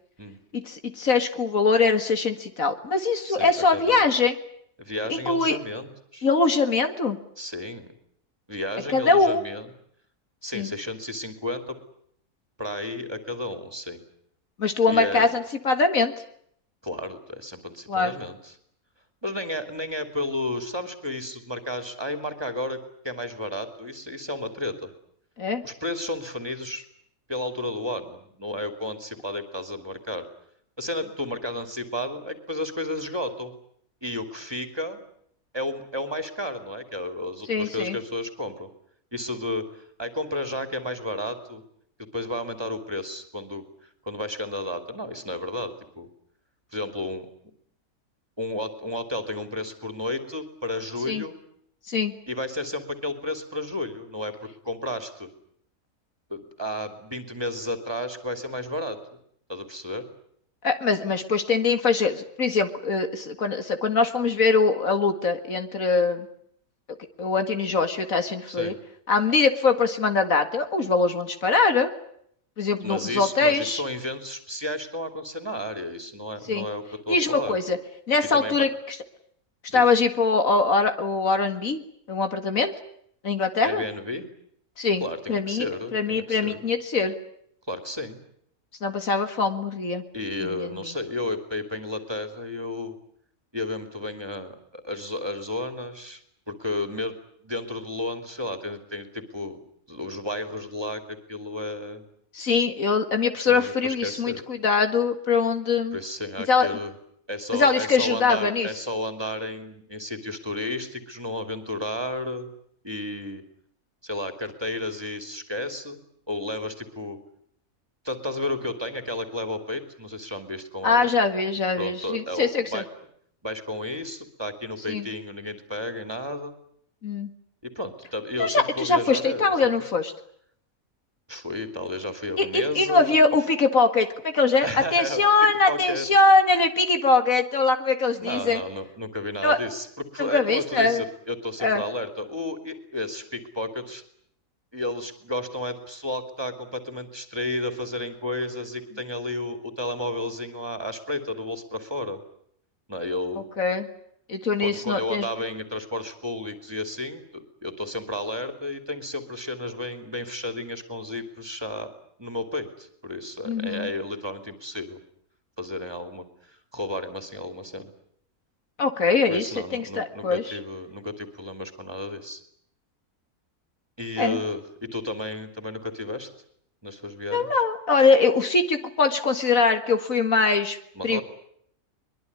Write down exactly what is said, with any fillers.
Hum. E, e disseste que o valor era seiscentos e tal. Mas isso Sim, é só a viagem. Viagem Inclui... e alojamento. E alojamento? Sim. Viagem, a cada alojamento. Um. Sim, sim, seiscentos e cinquenta para aí a cada um, sim. Mas tu a marcas é... antecipadamente. Claro, é sempre antecipadamente. Claro. Mas nem é, nem é pelos... Sabes que isso de marcares... Ai, marca agora que é mais barato. Isso, isso é uma treta. É? Os preços são definidos pela altura do ano. Não é o quão antecipado é que estás a marcar. A cena que tu marcas antecipado é que depois as coisas esgotam. E o que fica é o, é o mais caro, não é? Que é as últimas sim, coisas sim. que as pessoas compram. Isso de... Ai, compra já que é mais barato e depois vai aumentar o preço quando, quando vai chegando a data. Não, isso não é verdade. Tipo, por exemplo, um, um, um hotel tem um preço por noite para julho sim. Sim. e vai ser sempre aquele preço para julho. Não é porque compraste há vinte meses atrás que vai ser mais barato. Estás a perceber? Ah, mas, mas depois tendem a fazer... Por exemplo, quando, quando nós fomos ver o, a luta entre o Anthony Joshua e o Tyson Fury, sim. à medida que foi aproximando a data, os valores vão disparar. Por exemplo, mas nos isso, hotéis... Mas isso são eventos especiais que estão a acontecer na área. Isso não é, não é o que eu estou a Diz-me uma coisa. Nessa altura também... que estavas a ir para o, o, o R and B, um apartamento, na Inglaterra? Airbnb? Sim. Claro, para mim, ser, para mim, para mim tinha de ser. Claro que sim. Se não passava fome, morria. E uh, não sei, eu para ir para a Inglaterra, eu ia ver muito bem a, as, as zonas, porque mesmo dentro de Londres, sei lá, tem, tem tipo os bairros de lá que aquilo é... Sim, eu, a minha professora referiu isso, muito cuidado para onde... Por isso, sim, mas ela, é só, mas ela disse é que ajudava andar, nisso. É só andar em, em sítios turísticos, não aventurar e, sei lá, carteiras e se esquece, ou levas tipo... Estás a ver o que eu tenho? Aquela que leva ao peito? Não sei se já me viste com Ah, ela. já vi, já vi. Pronto, sei, sei que vai, vais com isso, está aqui no Sim. peitinho, ninguém te pega em nada. Hum. E pronto. Eu tu já, tu já foste a Itália, não foste? Fui, Itália, já fui a Veneza. E, e não havia o pick pocket? Como é que eles dizem? Atenção, atenção, no pick pocket. Estou lá como é que eles dizem. Não, não, nunca vi nada não, disso. Porque nunca é, viste? Disse, eu estou sempre é. alerta. O, esses pick pockets... E eles gostam é de pessoal que está completamente distraído a fazerem coisas e que tem ali o, o telemóvelzinho à, à espreita, do bolso para fora. Não, eu, ok. E tu nisso quando, quando não eu andava tens... em transportes públicos e assim, eu estou sempre alerta e tenho sempre as cenas bem, bem fechadinhas com zips já no meu peito. Por isso uhum. é, é literalmente impossível fazerem alguma, roubarem-me assim alguma cena. Ok, é isso, não, tem que estar. Nunca, pois. Tive, nunca tive problemas com nada disso. E, é. uh, e tu também, também nunca tiveste nas tuas viagens? Não, não. Olha, eu, o sítio que podes considerar que eu fui mais... Perigo...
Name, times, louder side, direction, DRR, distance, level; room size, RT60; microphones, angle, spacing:
voice 1, 0.5-4.3 5.1-5.6 6.2-7.2 8.9-9.4 10.5-10.7 14.6-16.1 17.9-18.2 25.4-25.6 37.5-38.0 51.1-51.2 51.9-52.1 60.6-66.3 67.2-68.7 69.1-71.9 72.6-73.8 76.5-76.7 77.1-77.8 78.1-79.0 79.7-81.8 82.1-82.7 83.2-83.8 84.8-85.0 85.3-85.7 85.9-87.2 88.8-90.0 90.6-90.7 102.3-106.0 106.5-106.7 107.5-108.7 120.8-122.8 124.9-125.1 127.0-127.3 128.4-130.1 132.4-138.6 139.4-139.6 140.2-141.0 141.6-141.8 153.6-153.9 154.3-155.3 163.5-163.9 168.8-169.4 169.7-170.4 174.2-174.4 177.3-180.8 181.0-181.2, left 4 dB, 65° left, 8 dB, 2.2 m, -22 dB
voice 2, 3.3-4.0 4.8-6.3 7.4-7.9 8.5-9.7 10.4-11.8 12.6-14.0 14.9-15.3 16.8-18.5 19.2-24.9 25.6-26.8 27.3-30.3 30.8-33.5 34.0-35.0 35.5-38.7 39.1-41.6 42.1-46.1 46.7-47.3 48.4-51.4 52.3-55.3 56.3-59.0 59.5-60.0 68.5-68.7 72.8-77.6 78.3-78.7 79.7-79.8 83.6-84.3 85.0-86.6 87.7-88.2 90.1-92.9 93.5-96.2 96.5-97.2 97.4-99.6 99.9-102.0 103.5-104.4 105.9-106.9 107.3-112.5 112.8-113.4 114.0-116.0 116.3-117.2 118.0-121.1 121.8-122.9 123.4-126.5 127.6-129.5 131.3-133.2 134.6-135.2 135.7-136.0 138.2-144.0 144.7-152.2 152.9-153.4 154.6-161.9 162.2-165.0 165.6-167.9 169.3-172.4 174.0-176.3 176.8-177.6 180.9-181.2, left 1 dB, 15° right, 9 dB, 3.0 m, -32 dB
23.0 x 22.5 x 9.7 m, 0.69 s
omnidirectional pair, 1.5 m